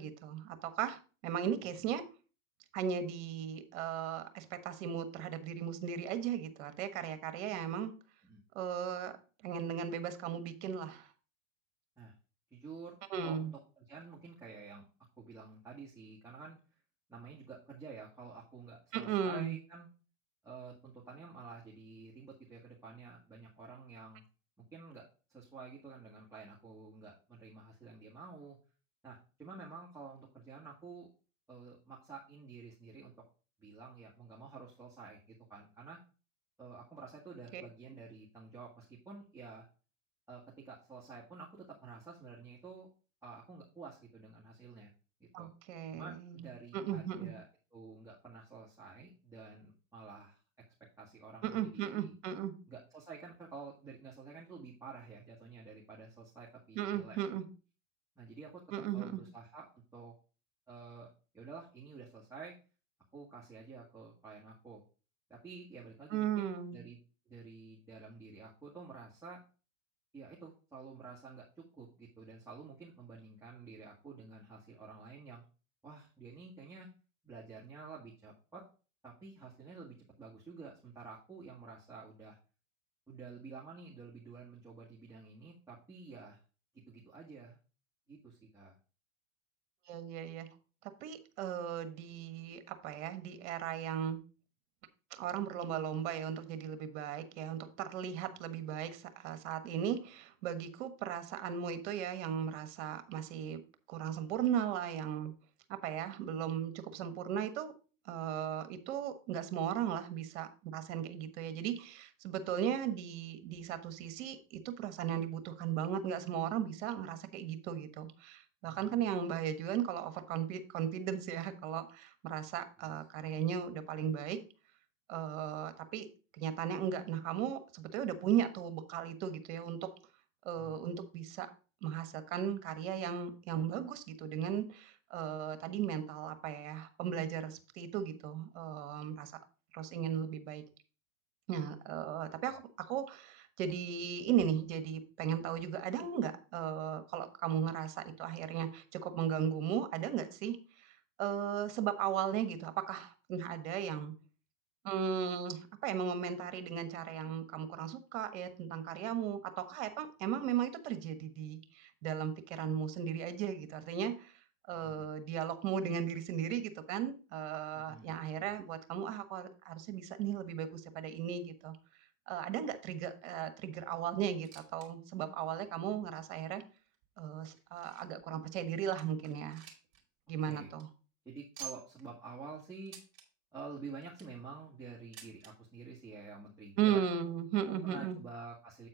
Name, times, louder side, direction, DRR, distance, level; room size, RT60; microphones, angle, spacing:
voice 1, 0.0-2.0 2.7-7.9 8.5-9.1 9.4-11.1 13.1-13.5 18.9-19.5 37.5-37.6 45.3-46.5 46.7-47.3 51.4-52.5 56.7-57.5 58.7-59.2 66.1-66.8 89.8-90.5 91.0-94.2 95.1-103.6 103.9-105.3 105.7-107.7 108.0-124.4 125.1-126.1 126.4-129.9 130.4-131.5 131.8-139.3 139.7-140.6 141.5-150.9 151.2-154.1 154.8-164.3 164.7-171.8 172.3-176.6 177.2-179.6 180.3-180.9 186.8-188.2, right 9 dB, 60° right, 10 dB, 1.4 m, -36 dB
voice 2, 12.5-13.0 13.2-13.5 13.8-14.9 15.2-16.6 17.1-19.9 20.4-24.2 24.7-25.0 25.3-28.6 29.0-31.1 31.5-33.1 33.6-36.0 36.6-39.6 40.3-42.9 43.2-44.9 45.4-45.5 45.9-47.5 47.7-50.4 51.0-52.1 52.7-57.2 58.2-60.1 60.7-61.1 61.3-62.6 63.1-64.8 65.3-67.0 67.3-69.4 70.1-75.4 75.8-76.9 77.2-78.6 79.0-82.4 83.1-86.4 86.9-87.6 88.1-88.8 118.6-119.1 122.8-123.4 130.6-130.8 142.5-142.6 164.8-165.1 167.7-168.5 180.5-180.7 181.3-183.0 183.5-187.0 187.7-188.9, right 4 dB, 10° right, -6 dB, 1.9 m, -50 dB
sound 1, 174.4-174.9 175.2-175.3 175.9-176.0 176.8-178.2 178.7-178.8 179.0-180.0 180.3-180.4 180.7-180.8 181.5-182.0 182.9-183.3 183.9-184.4 185.1-185.5 186.5-186.6 186.8-186.9 187.7-187.8, right 10 dB, 35° right, 2.5 m, -50 dB
8.2 x 4.3 x 5.0 m, 0.34 s
hypercardioid pair, 125°, 40 cm